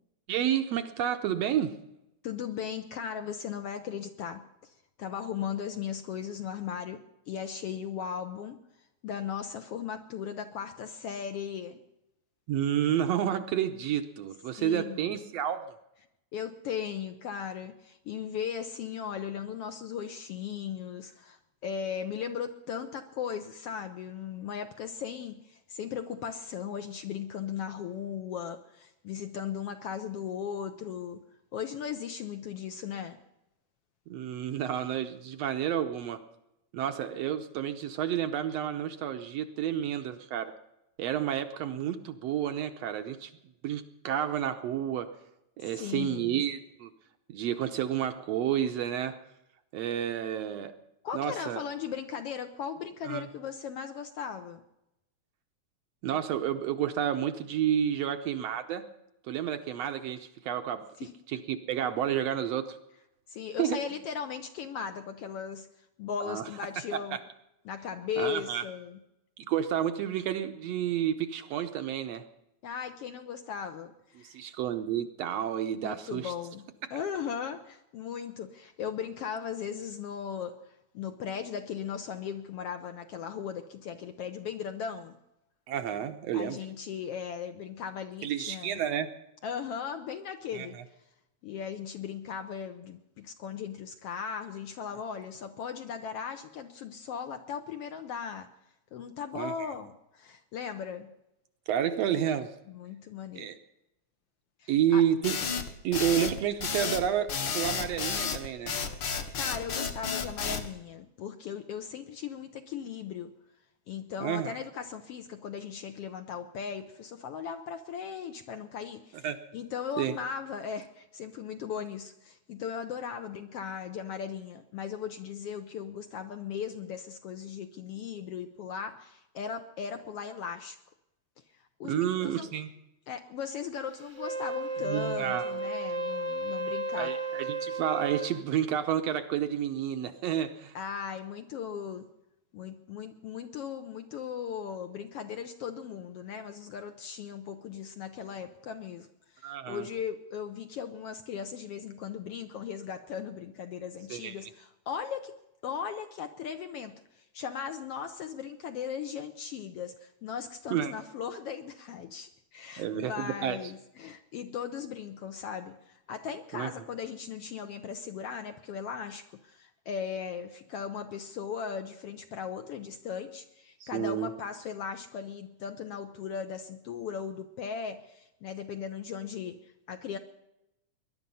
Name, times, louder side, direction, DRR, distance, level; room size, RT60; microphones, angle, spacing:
voice 1, 0.3-1.7 12.5-15.7 34.1-36.2 36.7-40.5 41.0-43.3 43.6-45.1 45.6-46.9 47.3-49.1 49.7-50.7 51.1-51.6 53.1-53.2 56.0-58.8 59.3-60.8 61.3-62.8 63.6-63.8 66.2-66.5 67.1-67.2 68.2-68.6 69.4-72.2 74.2-76.3 85.7-86.6 88.2-89.1 90.5-90.7 99.3-99.7 101.7-102.5 103.4-103.6 104.7-105.4 105.8-108.7 114.2-114.6 119.2-119.4 120.0-120.2 131.8-132.7 134.8-135.6 137.0-140.7 149.4-149.9 154.1-154.3 160.7-160.9 162.8-163.6 166.5-166.7 173.8-174.3, right 10 dB, 70° right, 7 dB, 1.8 m, -30 dB
voice 2, 2.2-8.6 9.0-11.8 14.6-15.2 16.3-31.2 31.5-33.2 45.7-46.4 51.0-54.6 61.0-61.1 63.3-65.7 66.0-67.2 67.6-69.0 72.6-74.4 75.7-85.2 86.3-88.8 89.4-90.8 91.4-98.5 98.9-101.1 102.7-103.5 104.6-105.1 109.3-113.3 113.9-119.3 119.5-130.8 131.8-132.5 133.1-137.2 140.7-142.1 142.5-149.1 149.3-155.4 155.6-180.2, left 7 dB, 70° left, 7 dB, 1.5 m, -37 dB
sound 1, 105.2-110.7, left 6 dB, 50° left, 1.5 m, -31 dB
Wind instrument woodwind instrument, 134.1-138.4, right 2 dB, 45° right, 0.9 m, -33 dB
20.5 x 11.0 x 5.5 m, 0.86 s
omnidirectional pair, 3.3 m